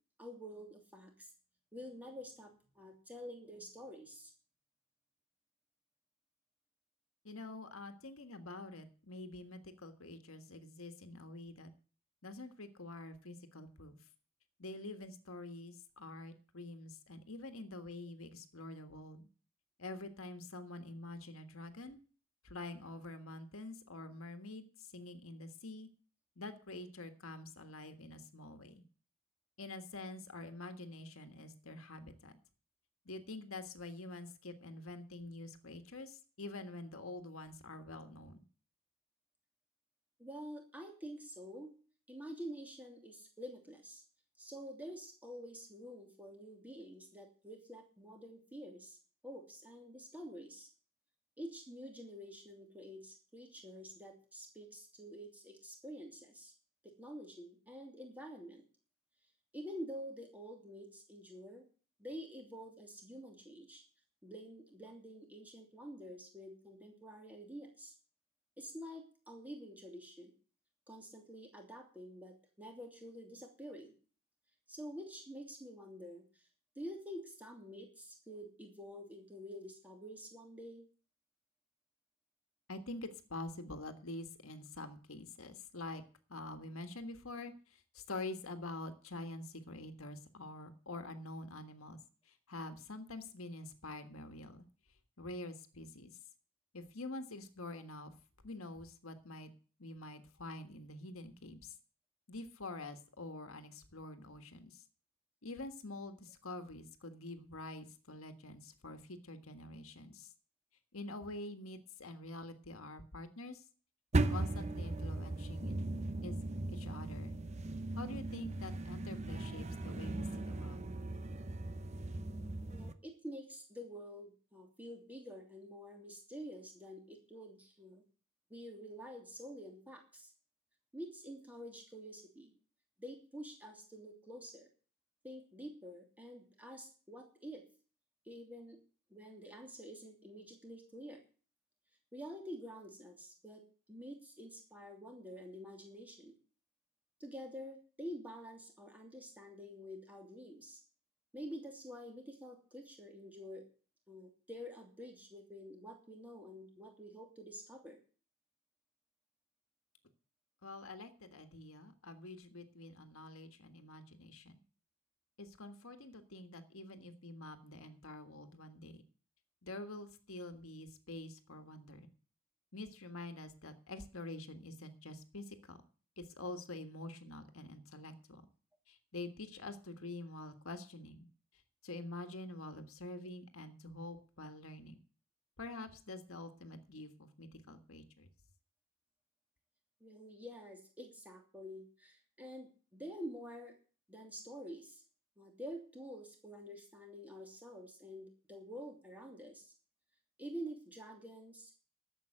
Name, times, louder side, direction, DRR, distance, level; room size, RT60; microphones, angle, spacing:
voice 1, 0.2-1.3 1.7-4.3 40.2-41.7 42.1-44.0 44.4-49.0 49.2-50.7 51.4-56.5 57.0-58.6 59.5-61.6 62.0-63.8 64.2-67.9 68.6-70.3 70.9-73.9 74.7-76.2 76.7-80.8 122.7-128.0 128.5-130.3 130.9-132.5 133.0-134.7 135.2-137.6 138.3-138.8 139.1-141.2 142.1-143.6 143.9-146.3 147.2-150.8 151.3-153.6 154.1-158.0 190.0-193.7 194.1-195.0 195.4-199.7 200.4-201.8, equal, 5° right, 2 dB, 2.9 m, -48 dB
voice 2, 7.2-11.7 12.2-14.0 14.6-19.3 19.8-22.0 22.4-25.9 26.4-28.8 29.6-32.3 33.0-38.4 82.7-86.0 86.3-92.0 92.2-94.6 95.2-96.2 96.7-98.1 98.4-99.5 99.8-101.7 102.3-104.8 105.4-110.3 110.9-113.6 114.3-115.8 116.2-116.4 116.7-117.4 117.9-120.8 160.6-164.6 165.4-169.0 169.6-172.1 172.7-175.8 176.2-178.4 178.9-181.3 181.8-185.0 185.6-188.3, left 2 dB, 75° left, 8 dB, 1.6 m, -47 dB
sound 1, 114.1-122.9, right 2 dB, 30° right, 0.8 m, -38 dB
12.0 x 7.9 x 7.7 m, 0.38 s
head